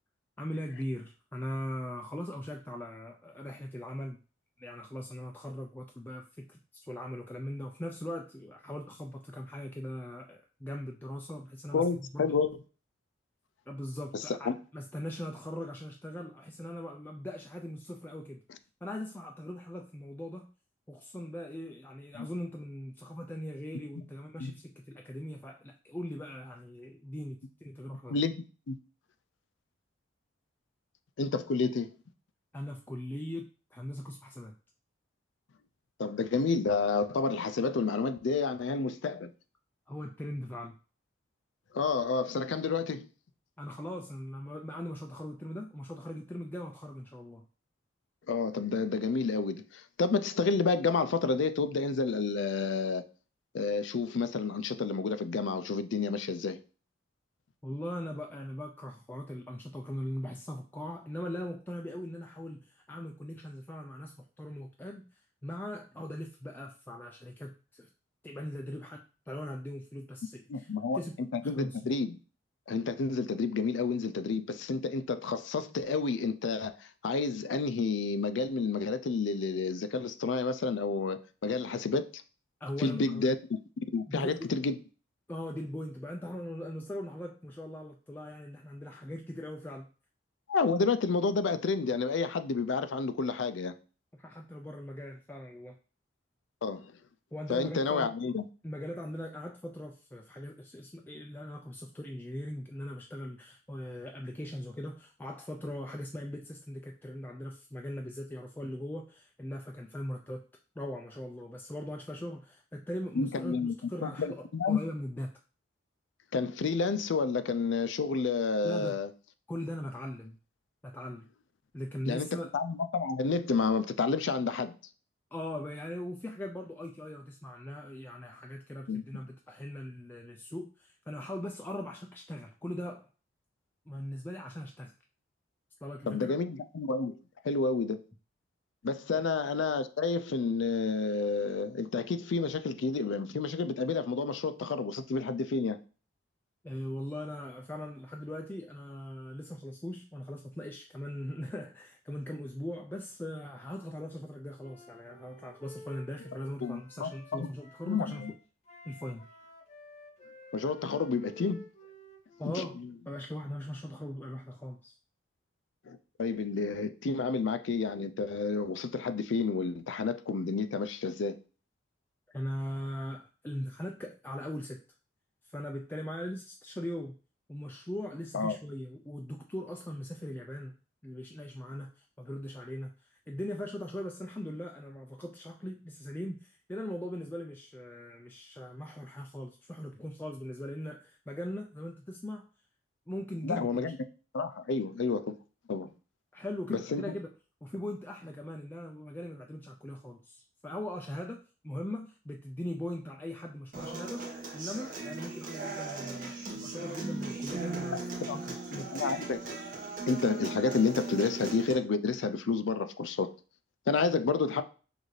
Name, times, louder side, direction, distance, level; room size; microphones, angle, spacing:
voice 1, 0.4-4.2 4.6-12.3 13.7-18.4 18.8-20.5 20.9-28.2 32.5-34.5 39.9-40.7 43.6-47.4 57.6-67.9 68.2-71.1 71.4-71.9 82.6-83.4 84.1-84.5 85.3-89.9 94.1-95.8 97.3-98.1 98.6-110.4 110.8-115.3 118.6-119.0 119.5-120.4 120.8-121.3 121.7-122.5 125.3-133.1 133.9-134.9 135.8-136.3 139.1-139.3 146.6-158.2 158.9-159.2 162.4-162.8 163.1-164.9 172.3-174.8 175.4-177.1 177.5-180.7 181.0-192.5 193.1-193.8 196.3-197.3 197.6-209.0, left 1 dB, 10° left, 0.3 m, -40 dB
voice 2, 11.7-12.5 14.5-14.6 22.2-22.3 24.4-24.5 28.1-28.3 28.7-28.8 31.2-31.9 36.0-39.3 41.7-43.1 48.3-53.0 53.5-56.6 70.5-71.0 71.3-72.2 72.7-76.8 77.0-82.1 82.8-83.6 83.9-84.8 90.5-93.7 96.6-96.9 97.5-98.4 113.2-113.7 114.0-114.8 116.3-119.1 122.1-122.3 122.5-124.8 128.9-129.0 136.1-137.1 137.4-138.0 138.8-145.8 156.6-157.5 157.9-158.3 160.5-161.6 162.4-162.7 165.9-171.4 178.3-178.6 193.4-194.0 194.3-195.3 195.7-195.9 196.7-197.0 208.2-208.4 208.7-209.6 210.1-213.3 213.9-214.6, left 4 dB, 75° left, 0.4 m, -30 dB
Wind instrument woodwind instrument, 154.6-158.4 158.7-162.8, left 2 dB, 35° left, 0.7 m, -52 dB
Human voice / Acoustic guitar, 203.7-211.7, right 3 dB, 45° right, 1.3 m, -38 dB
6.3 x 2.6 x 3.2 m
head